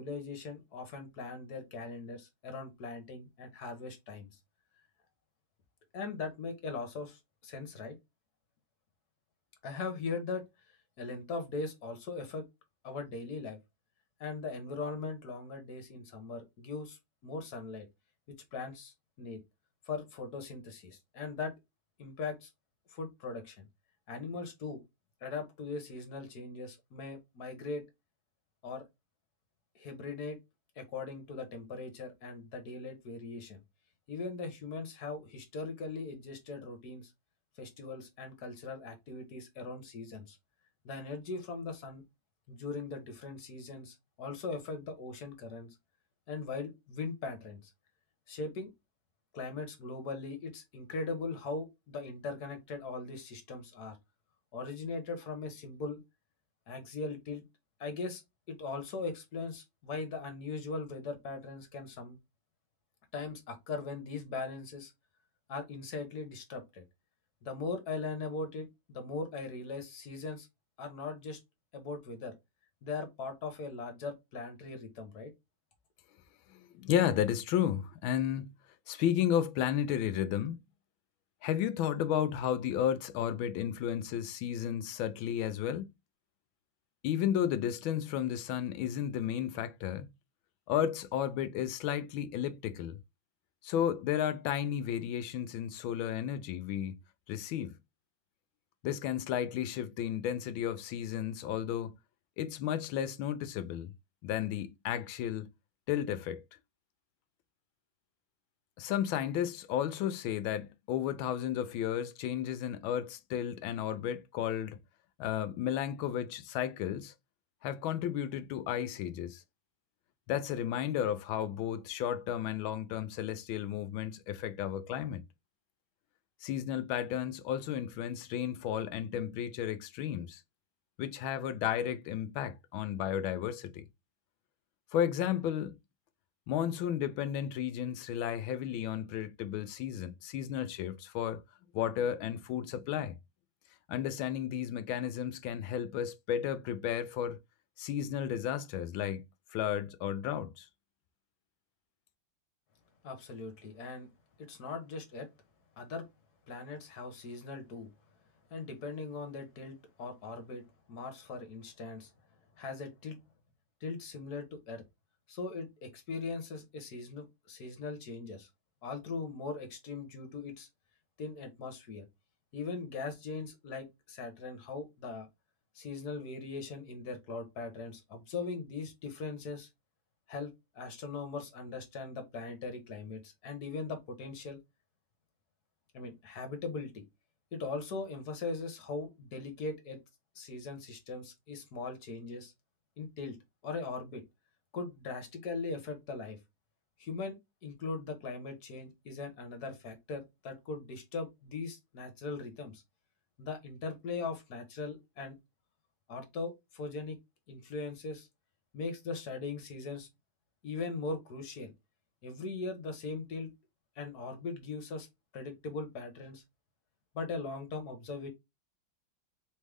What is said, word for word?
Civilization often plan their calendars around planting and harvest times, and that make a lot of sense, right? I have heard that a length of days also affect our daily life, and the environment longer days in summer gives more sunlight, which plants need for photosynthesis, and that impacts food production. Animals too adapt to the seasonal changes, may migrate or hibernate according to the temperature and the daylight variation. Even the humans have historically adjusted routines, festivals, and cultural activities around seasons. The energy from the sun during the different seasons also affect the ocean currents and wild wind patterns, shaping climates globally. It's incredible how the interconnected all these systems are. Originated from a simple axial tilt, I guess it also explains why the unusual weather patterns can sometimes occur when these balances are instantly disrupted. The more I learn about it, the more I realize seasons are not just about weather, they are part of a larger planetary rhythm, right? Yeah, that is true. And speaking of planetary rhythm, have you thought about how the Earth's orbit influences seasons subtly as well? Even though the distance from the Sun isn't the main factor, Earth's orbit is slightly elliptical. So there are tiny variations in solar energy we receive. This can slightly shift the intensity of seasons, although it's much less noticeable than the axial tilt effect. Some scientists also say that over thousands of years, changes in Earth's tilt and orbit, called uh, Milankovitch cycles, have contributed to ice ages. That's a reminder of how both short term and long term celestial movements affect our climate. Seasonal patterns also influence rainfall and temperature extremes, which have a direct impact on biodiversity. For example, monsoon dependent regions rely heavily on predictable season, seasonal shifts for water and food supply. Understanding these mechanisms can help us better prepare for seasonal disasters like floods or droughts. Absolutely. And it's not just Earth, other planets have seasonal too. And depending on their tilt or orbit, Mars, for instance, has a tilt, tilt similar to Earth. So it experiences a seasonal, seasonal changes, all through more extreme due to its thin atmosphere. Even gas giants like Saturn have the seasonal variation in their cloud patterns. Observing these differences help astronomers understand the planetary climates and even the potential, I mean, habitability. It also emphasizes how delicate Earth's season systems is. Small changes in tilt or a orbit could drastically affect the life. Human include the climate change is an another factor that could disturb these natural rhythms. The interplay of natural and orthophonic influences makes the studying seasons even more crucial. Every year, the same tilt and orbit gives us predictable patterns, but a long term observation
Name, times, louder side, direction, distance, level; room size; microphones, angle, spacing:
voice 1, 0.0-4.3 5.9-8.0 9.6-10.4 11.0-12.4 12.8-13.6 14.2-17.8 18.3-19.4 19.9-21.5 22.0-22.5 22.9-23.6 24.1-24.8 25.2-27.8 28.6-28.8 29.8-30.4 30.8-33.6 34.1-37.1 37.6-40.4 40.8-42.0 42.5-45.7 46.3-47.6 48.3-48.7 49.3-54.0 54.5-56.0 56.7-57.4 57.8-58.2 58.5-62.2 63.1-64.9 65.5-66.8 67.4-70.5 70.8-71.4 71.7-72.3 72.8-75.3 153.0-154.1 154.4-155.3 155.8-156.1 156.5-157.9 158.5-160.6 160.9-162.1 162.6-163.2 163.8-164.8 165.3-168.5 168.8-170.7 171.2-172.0 172.5-175.3 175.8-179.7 180.3-184.6 185.9-187.0 187.5-190.0 190.3-192.5 193.0-193.4 193.6-194.2 194.7-196.4 197.0-197.4 197.6-202.8 203.4-205.4 206.1-207.2 207.5-208.3 208.7-210.1 210.6-211.7 212.2-213.5 214.0-215.1 215.3-216.4 217.1-218.3, left 4 dB, 55° left, 1.5 m, -40 dB
voice 2, 76.5-78.5 78.9-80.6 81.4-85.9 87.0-90.1 90.7-93.0 93.6-97.0 97.3-97.8 98.8-102.0 102.4-103.9 104.2-105.5 105.9-106.4 108.8-114.8 115.2-117.1 117.6-119.4 120.3-125.2 126.4-130.4 131.0-133.8 134.9-135.8 136.5-141.4 141.7-143.2 143.9-147.4 147.8-149.2 149.5-150.7, left 10 dB, 80° left, 1.4 m, -33 dB
3.9 x 3.1 x 3.4 m
omnidirectional pair, 2.2 m